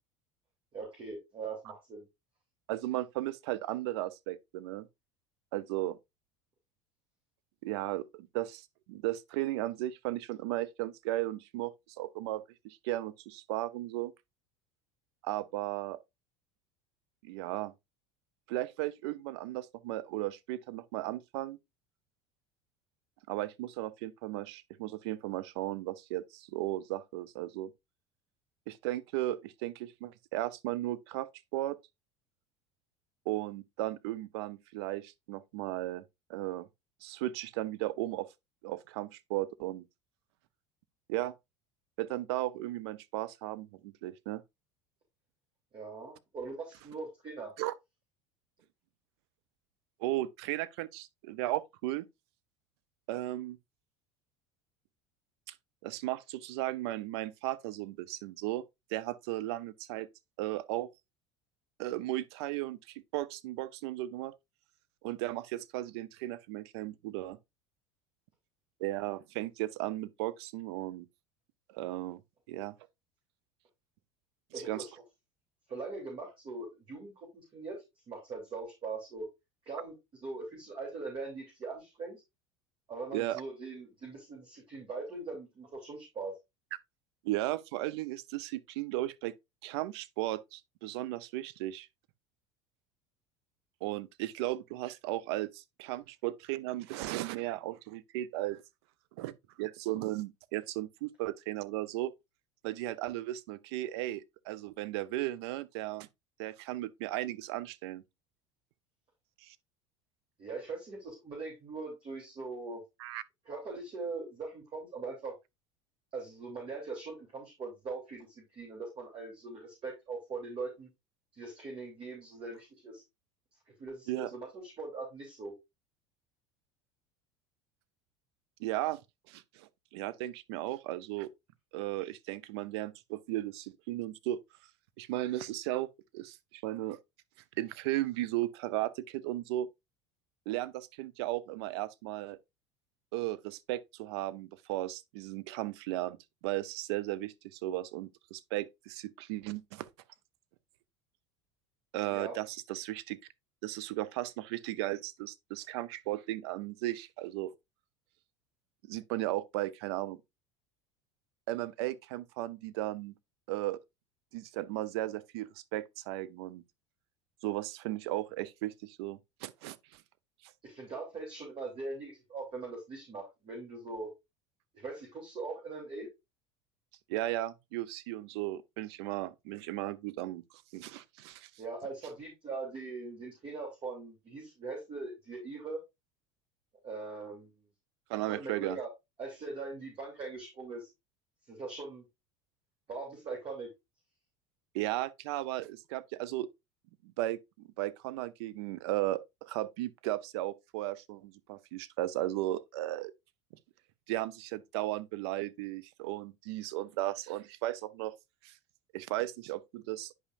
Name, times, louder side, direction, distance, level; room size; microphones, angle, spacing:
voice 1, 0.7-2.0 45.7-47.5 74.5-74.9 75.7-79.3 79.7-79.9 80.2-82.2 82.9-86.3 110.4-112.8 113.4-115.3 116.1-120.9 121.4-123.0 123.8-125.5 152.1-152.4 170.6-174.1 174.7-176.1 181.6-185.8 186.8-187.6 188.3-188.9 189.2-190.9 191.5-192.0 192.9-193.7, right 3 dB, 40° right, 3.0 m, -41 dB
voice 2, 2.7-4.9 5.5-6.0 7.6-14.1 15.2-16.0 17.2-17.7 18.5-21.6 23.3-27.7 28.7-31.8 33.3-36.0 36.3-36.7 37.0-38.3 38.6-39.9 41.1-41.3 42.0-44.4 47.6-47.7 50.0-52.1 53.1-53.6 55.5-55.6 55.8-58.6 58.9-60.1 60.4-60.9 61.8-64.3 65.0-67.4 68.8-71.1 71.7-72.2 72.5-72.7 74.7-74.9 83.1-83.4 87.2-89.3 89.6-91.9 93.8-98.6 99.2-102.1 102.6-106.1 106.4-108.0 109.4-109.6 113.0-113.2 124.1-124.3 128.6-129.0 129.3-131.3 131.7-134.4 135.0-137.0 137.6-139.7 140.5-142.4 143.1-146.2 146.4-149.9 151.9-153.2 153.6-157.5 158.9-160.2 161.5-163.1 163.5-163.8 164.3-166.6 167.4-170.0 170.4-170.5 177.1-180.4 180.7-181.5 188.1-188.8 194.7-196.5 197.0-203.1 204.1-208.1 208.4-208.6 208.9-210.1, right 16 dB, 65° right, 0.6 m, -35 dB
9.5 x 5.6 x 2.5 m
figure-of-eight pair, 70°, 15 cm